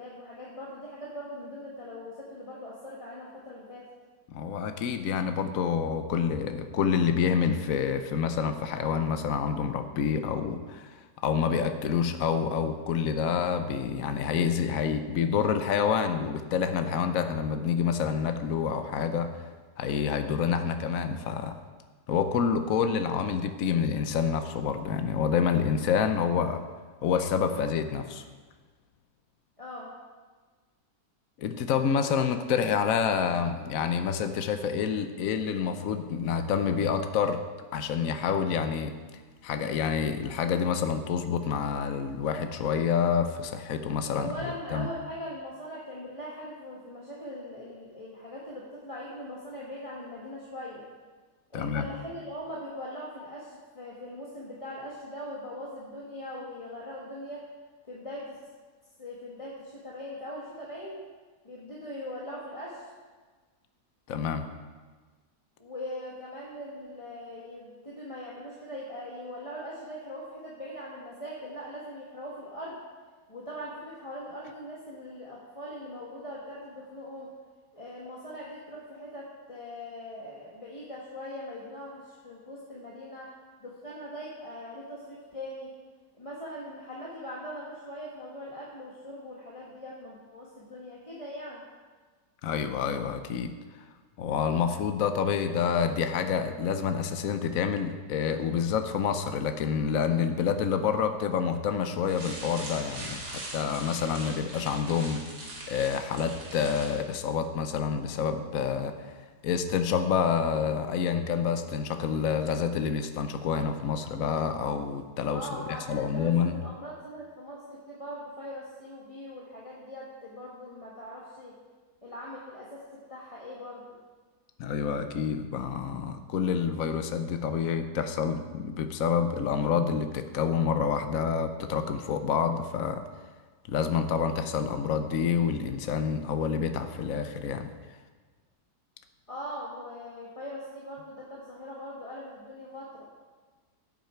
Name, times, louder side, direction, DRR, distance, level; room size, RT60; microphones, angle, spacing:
voice 1, 0.0-3.8 29.6-29.9 44.1-50.8 51.5-57.4 57.9-58.4 59.0-61.0 61.4-62.9 65.6-72.8 73.3-77.3 77.7-83.3 83.6-85.7 86.2-91.6 115.3-121.5 122.0-124.0 139.3-143.1, equal, 20° left, -5 dB, 1.7 m, -41 dB
voice 2, 4.3-19.5 19.8-21.6 22.1-26.6 27.0-28.2 31.4-37.4 37.7-39.0 39.4-44.3 44.7-44.9 51.5-51.9 64.1-64.5 92.4-93.5 94.2-105.4 105.7-109.1 109.4-115.6 115.9-116.6 124.6-133.0 133.7-137.7, left 7 dB, 65° left, 8 dB, 1.1 m, -28 dB
sound 1, 102.1-107.1, right 2 dB, 75° right, 2.8 m, -41 dB
16.5 x 8.3 x 4.5 m, 1.4 s
omnidirectional pair, 1.7 m